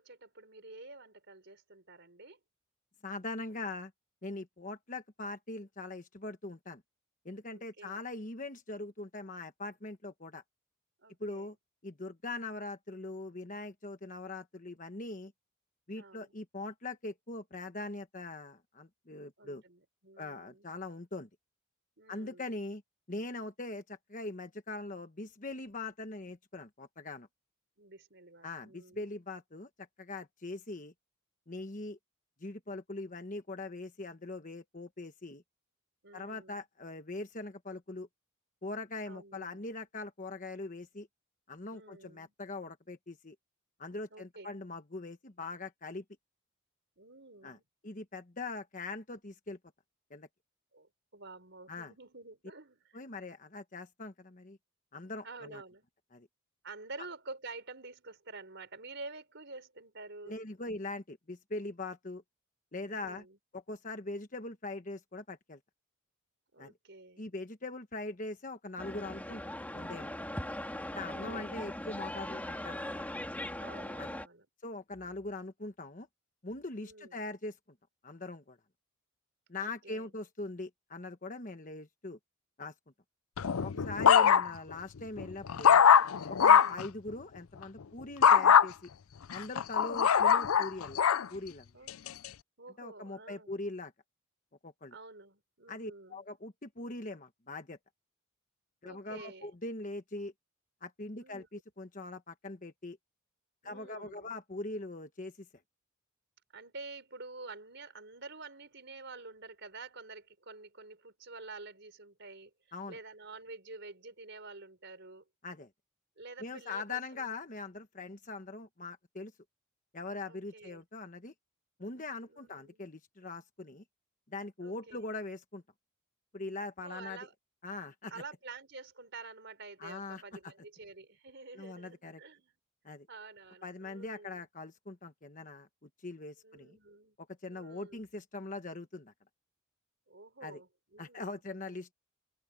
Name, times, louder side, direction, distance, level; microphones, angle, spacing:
voice 1, 0.0-2.4 7.5-8.1 11.0-11.5 16.0-16.3 19.4-20.7 22.0-22.5 27.8-29.1 36.0-36.6 39.0-39.7 41.7-42.3 44.1-44.6 47.0-47.6 50.7-53.0 55.2-55.8 56.6-60.4 62.8-63.4 66.5-67.3 71.0-71.7 73.6-74.5 76.7-77.3 79.6-80.1 83.7-84.4 86.4-86.9 91.7-91.9 92.6-93.7 94.9-96.2 98.8-99.5 101.2-101.5 103.6-104.3 106.5-115.3 116.2-117.3 120.2-120.8 122.3-122.8 124.6-125.0 126.8-127.3 128.1-132.5 133.1-134.5 136.4-137.2 137.5-138.1 140.1-141.4, right 3 dB, 55° right, 5.0 m, -49 dB
voice 2, 3.0-3.9 4.2-6.8 7.2-10.4 11.2-11.5 11.8-15.3 15.9-19.6 20.2-21.3 22.1-22.8 23.1-27.3 28.4-30.9 31.5-32.0 32.4-35.4 36.1-38.1 38.6-41.1 41.5-43.3 43.8-46.0 47.4-47.6 47.8-49.6 50.1-50.3 51.7-51.9 52.9-54.6 54.9-55.6 56.1-56.3 60.3-62.2 62.7-63.2 63.5-65.6 66.6-66.7 67.2-69.4 69.7-70.1 70.9-73.1 74.0-74.1 74.6-76.1 76.4-77.6 78.0-78.6 79.5-82.2 82.6-82.7 83.6-85.8 86.3-88.9 89.3-91.0 91.3-91.7 92.8-93.9 94.6-94.9 95.7-97.8 98.8-100.3 100.8-103.0 103.6-105.5 112.7-113.0 115.4-115.7 116.4-119.3 119.9-121.3 121.8-123.8 124.3-125.6 126.3-127.2 127.6-128.1 129.8-130.2 131.5-132.2 132.8-133.1 133.6-136.8 137.2-139.1 140.4-140.6 141.0-141.9, left 2 dB, 35° left, 1.2 m, -42 dB
sound 1, 68.8-74.3, left 1 dB, 5° left, 2.7 m, -40 dB
sound 2, 83.4-84.7 85.2-86.9 88.2-88.7 89.3-91.3 91.9-92.3, left 7 dB, 80° left, 0.5 m, -22 dB
head